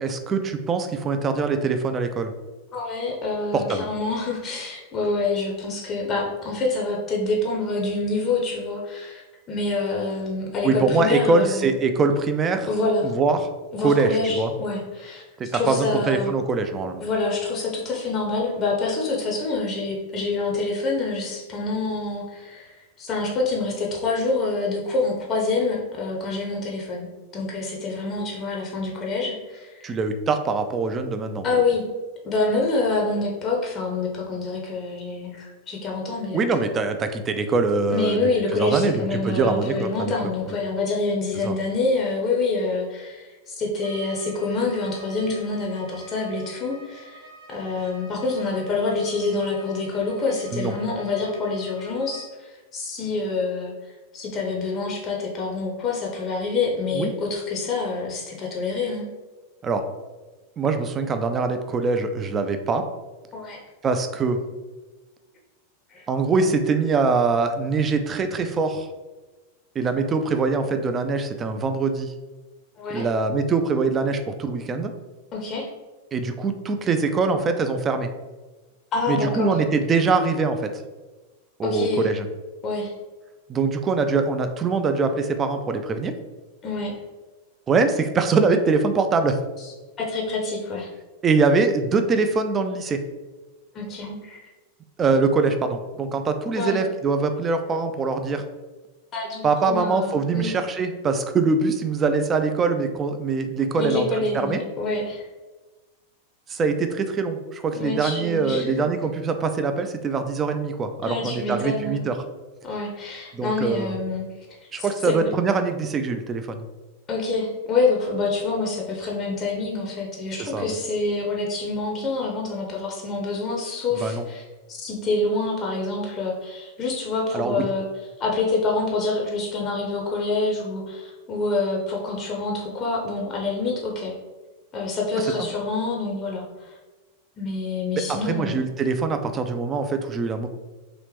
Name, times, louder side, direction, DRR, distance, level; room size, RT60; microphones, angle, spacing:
voice 1, 0.0-2.3 3.5-3.9 10.6-12.7 13.0-13.5 13.8-14.5 15.4-17.0 29.8-31.5 36.3-38.2 38.5-40.1 40.5-40.6 41.4-41.5 50.5-50.8 56.9-57.1 59.6-59.9 60.6-62.9 63.8-64.4 66.1-68.9 69.8-72.1 72.9-74.9 76.1-78.1 79.1-80.7 81.6-82.3 83.5-86.1 87.7-89.4 91.2-93.0 95.0-98.4 99.4-104.1 104.3-104.6 106.5-112.2 113.3-113.9 114.7-116.7 120.4-120.7 123.9-124.2 127.3-127.7 138.0-140.5, right 4 dB, 25° right, 8 dB, 0.3 m, -23 dB
voice 2, 2.7-11.7 12.7-13.1 13.7-16.3 17.0-29.9 31.4-31.9 32.2-36.5 37.9-59.1 63.3-63.6 65.9-66.1 72.8-73.1 75.3-75.7 78.9-79.6 81.6-82.1 82.6-82.9 86.6-86.9 89.6-90.9 93.7-94.5 96.6-96.8 99.1-100.5 103.8-105.2 107.7-108.7 111.0-112.0 112.6-115.3 117.1-124.4 124.7-127.9 128.2-134.1 134.7-136.8 137.4-138.6, left 3 dB, 30° left, -1 dB, 0.6 m, -26 dB
Bowed string instrument, 43.8-52.4, right 2 dB, 60° right, 0.7 m, -47 dB
3.2 x 3.0 x 3.1 m, 1.2 s
figure-of-eight pair, 90°, 0 cm